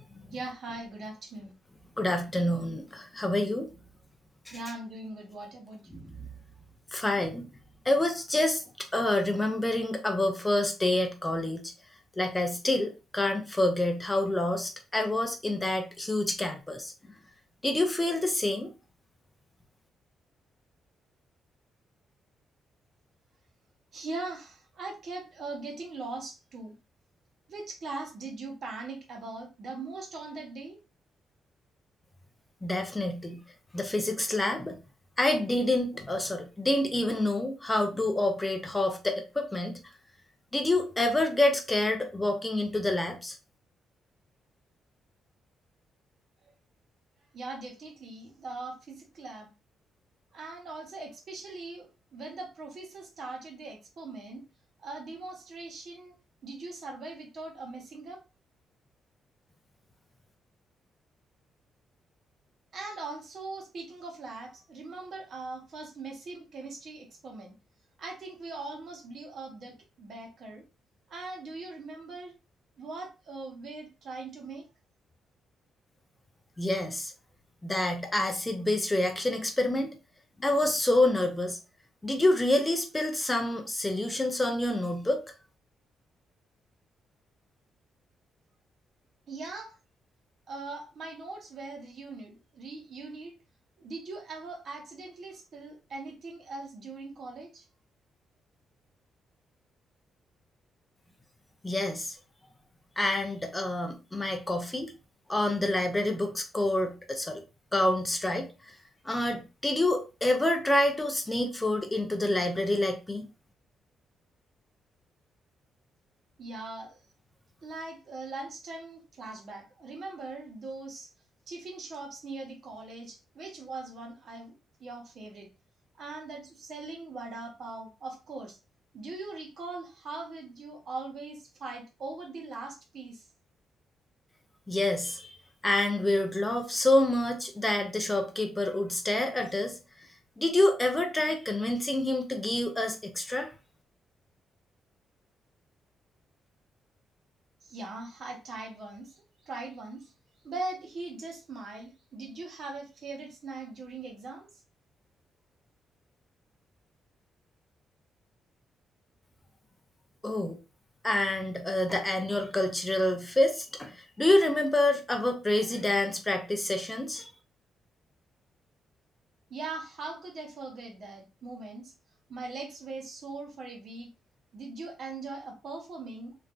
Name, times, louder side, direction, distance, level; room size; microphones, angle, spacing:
voice 1, 0.3-1.5 4.5-6.0 23.9-26.7 27.5-30.8 47.3-49.5 50.3-54.4 54.8-56.1 56.4-58.2 62.7-67.5 68.0-70.6 71.1-72.3 72.8-74.6 89.3-89.8 90.5-93.3 93.8-97.7 116.4-117.0 117.6-121.1 121.5-125.5 125.9-128.6 128.9-133.2 147.6-150.1 150.4-154.5 169.5-171.9 172.3-174.1 174.5-176.4, right 3 dB, 55° right, 0.9 m, -41 dB
voice 2, 2.0-3.7 4.5-4.6 5.9-6.0 6.9-7.5 7.9-11.7 12.2-16.9 17.6-18.7 32.6-33.4 33.7-34.8 35.2-39.8 40.5-43.4 76.6-77.1 77.6-79.9 80.4-81.6 82.0-85.2 101.6-102.2 103.0-104.9 105.3-107.4 107.7-108.5 109.1-113.3 134.7-135.3 135.6-139.8 140.4-143.5 160.2-160.6 161.0-167.3, left 1 dB, 15° left, 0.4 m, -27 dB
3.1 x 2.4 x 2.3 m
cardioid pair, 130°, 0 cm